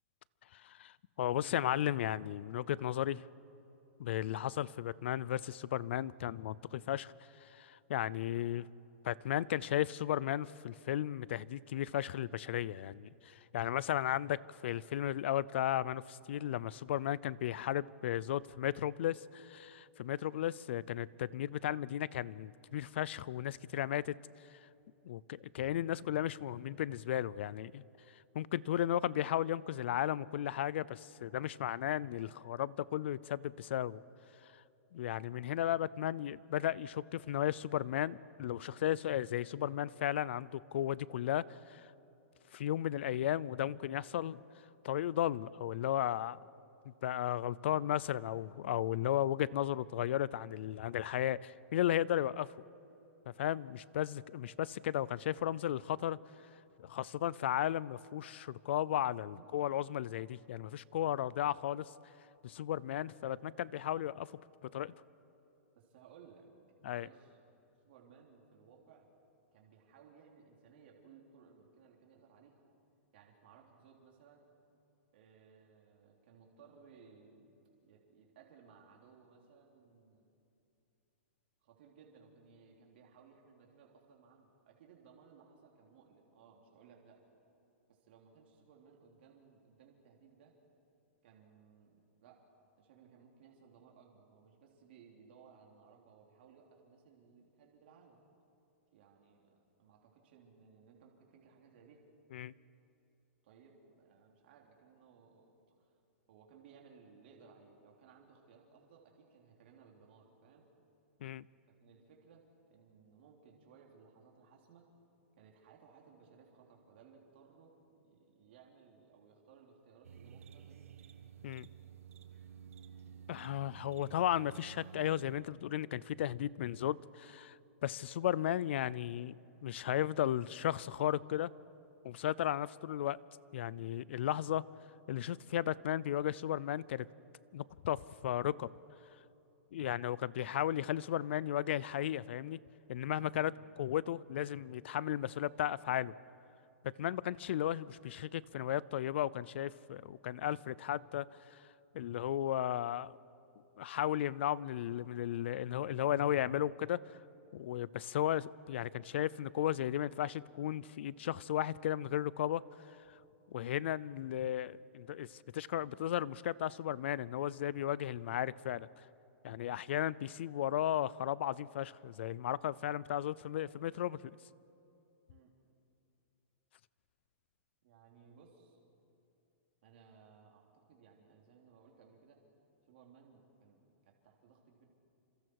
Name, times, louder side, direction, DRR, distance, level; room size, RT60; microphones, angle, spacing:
voice 1, 0.5-3.2 4.0-7.1 7.4-8.7 9.0-24.2 25.1-27.8 28.3-34.0 34.9-41.9 42.5-44.4 44.8-46.4 47.0-52.5 53.4-56.2 56.8-61.9 62.4-64.3 64.6-64.9 66.8-67.1 102.3-102.5 111.2-111.4 121.4-121.7 123.3-127.6 127.8-129.3 129.6-131.5 132.0-133.2 133.5-134.6 135.1-137.1 137.5-138.7 139.7-142.6 142.9-146.1 147.0-151.3 151.9-153.2 153.8-157.2 157.5-162.6 163.5-168.9 169.4-174.2, left 12 dB, 55° left, 22 dB, 0.5 m, -35 dB
voice 2, 65.7-66.5 66.8-67.4 67.8-69.1 69.5-72.6 73.1-74.4 75.1-77.5 77.8-80.3 81.6-87.2 87.9-90.5 91.2-92.4 92.8-98.2 98.9-102.0 103.4-105.5 105.8-106.0 106.3-110.7 111.7-112.4 112.7-114.8 115.4-120.9 143.5-143.7 175.3-175.5 177.8-178.8 179.8-182.4 182.8-184.9, right 6 dB, 50° right, 0 dB, 3.3 m, -61 dB
sound 1, 120.0-125.4, right 7 dB, 75° right, 1.4 m, -52 dB
29.0 x 26.5 x 4.8 m, 2.9 s
hypercardioid pair, 170°, 8 cm